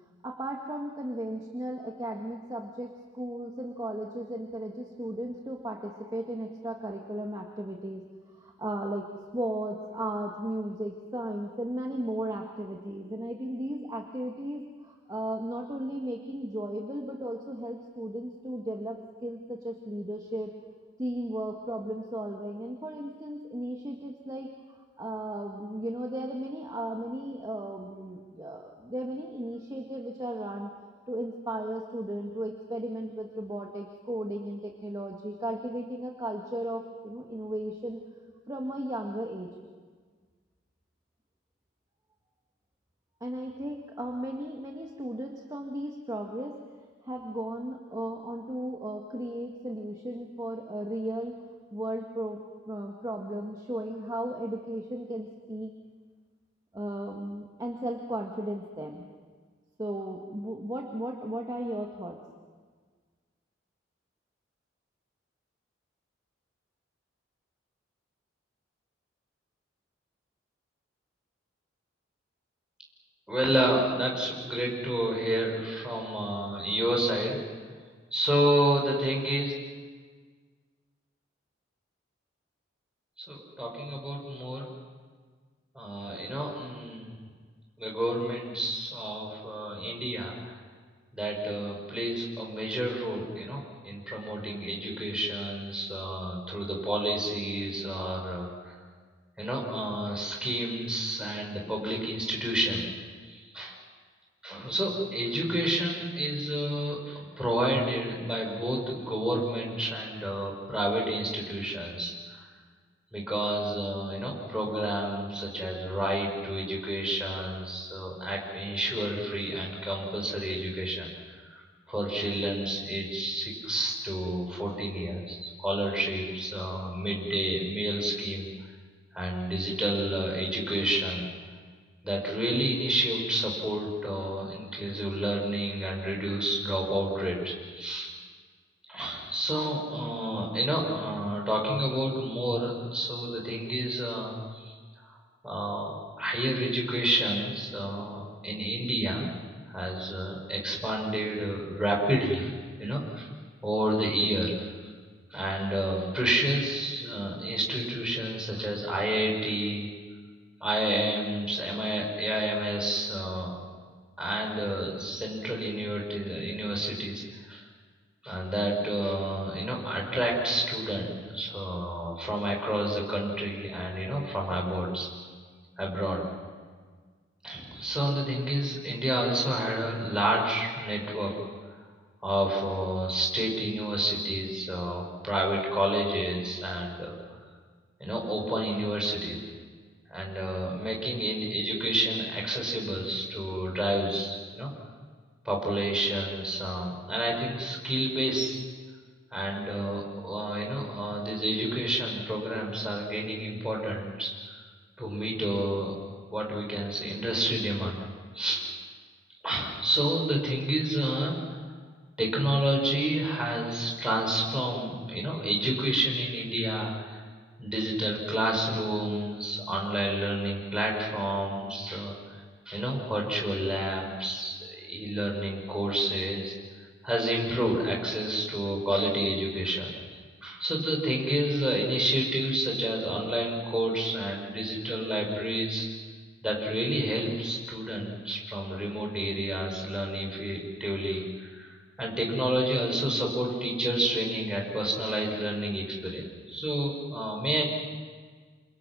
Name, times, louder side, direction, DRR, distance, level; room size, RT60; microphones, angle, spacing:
voice 1, 0.2-8.0 8.3-9.1 9.3-20.5 21.0-24.5 25.0-30.7 31.1-38.0 38.5-39.5 43.2-46.6 47.0-51.3 51.7-52.4 52.7-55.7 56.7-59.1 59.8-62.2, right 1 dB, 20° right, 1 dB, 1.7 m, -35 dB
voice 2, 73.3-77.4 78.1-79.5 83.2-84.7 85.7-87.1 87.8-90.6 91.1-98.7 99.4-102.9 103.2-103.8 104.4-112.4 113.1-121.1 121.5-121.6 121.9-128.5 129.1-131.3 132.0-138.1 138.9-144.8 145.0-145.1 145.4-149.4 149.7-153.3 153.6-154.7 155.3-159.9 160.6-163.6 164.2-167.2 167.5-167.7 168.2-175.1 175.8-176.3 177.4-181.4 182.2-187.2 188.0-189.4 190.1-194.7 195.4-198.6 199.3-204.6 205.0-206.0 206.3-207.9 208.3-208.6 209.4-211.6 212.2-217.2 217.6-226.5 227.0-235.9 236.4-241.7 242.0-247.6, right 1 dB, 5° right, -2 dB, 5.9 m, -30 dB
29.5 x 27.5 x 6.2 m, 1.5 s
head